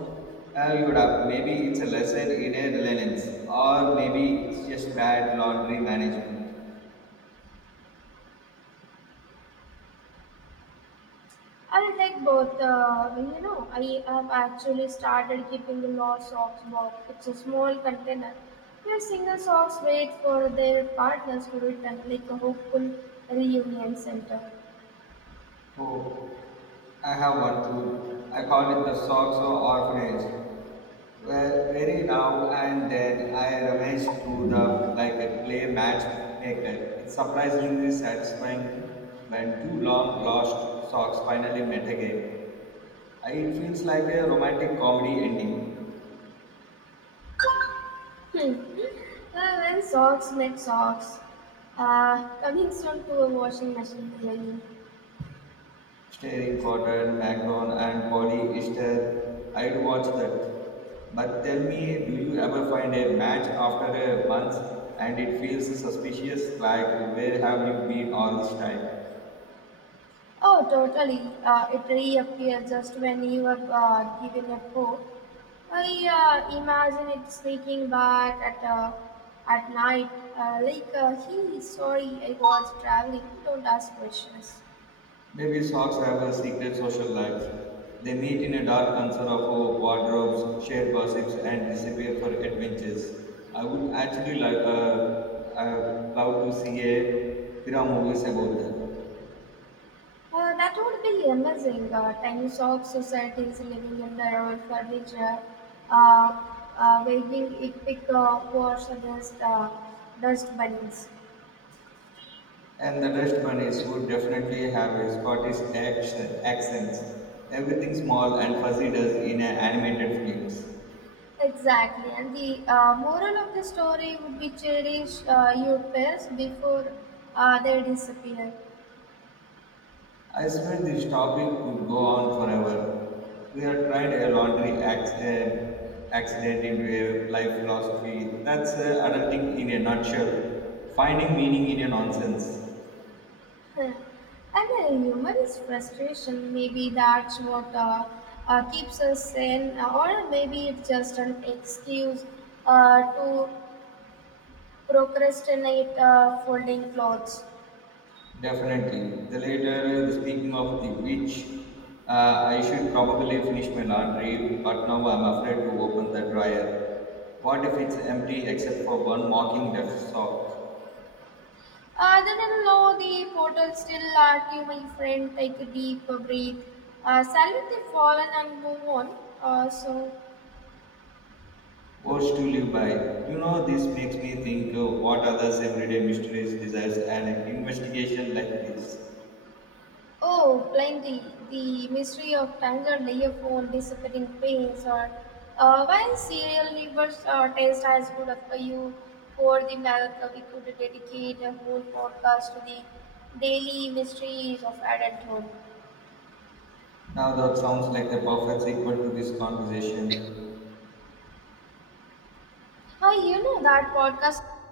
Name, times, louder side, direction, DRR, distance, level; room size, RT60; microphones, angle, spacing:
voice 1, 0.5-3.1 3.5-6.4 25.8-26.0 27.0-27.9 28.3-30.3 31.2-36.0 36.4-36.8 37.2-38.8 39.3-40.5 40.9-42.2 43.2-45.5 56.2-59.1 59.5-60.3 61.1-64.5 65.0-68.8 85.3-87.4 88.0-90.3 90.6-93.0 93.5-95.0 95.5-97.0 97.6-98.7 112.8-116.9 117.5-120.6 130.3-132.9 133.5-135.6 136.1-140.3 141.0-142.4 158.3-161.4 162.1-166.7 167.4-169.9 170.1-170.3 182.0-183.0 183.2-188.8 207.1-210.1, right 1 dB, 55° right, 0 dB, 6.8 m, -26 dB
voice 2, 11.7-16.9 17.3-18.3 18.8-22.9 23.3-24.4 34.1-34.2 34.7-35.1 35.4-35.5 47.4-48.0 48.3-48.9 49.3-51.0 51.8-54.6 70.4-75.0 75.7-78.9 79.5-80.1 80.3-84.4 100.3-105.4 105.9-106.4 106.7-109.7 110.2-110.9 121.4-126.9 127.3-128.0 128.2-128.5 143.8-144.0 144.5-148.1 148.5-151.6 151.9-152.2 152.7-153.5 154.9-157.2 172.0-176.5 177.0-179.1 179.4-180.1 190.2-191.2 191.5-195.1 195.6-198.9 199.4-200.3 200.8-202.8 203.4-205.5 210.1-210.2 213.0-214.4, right 5 dB, 85° right, 7 dB, 1.0 m, -24 dB
26.0 x 19.5 x 8.5 m, 2.5 s
head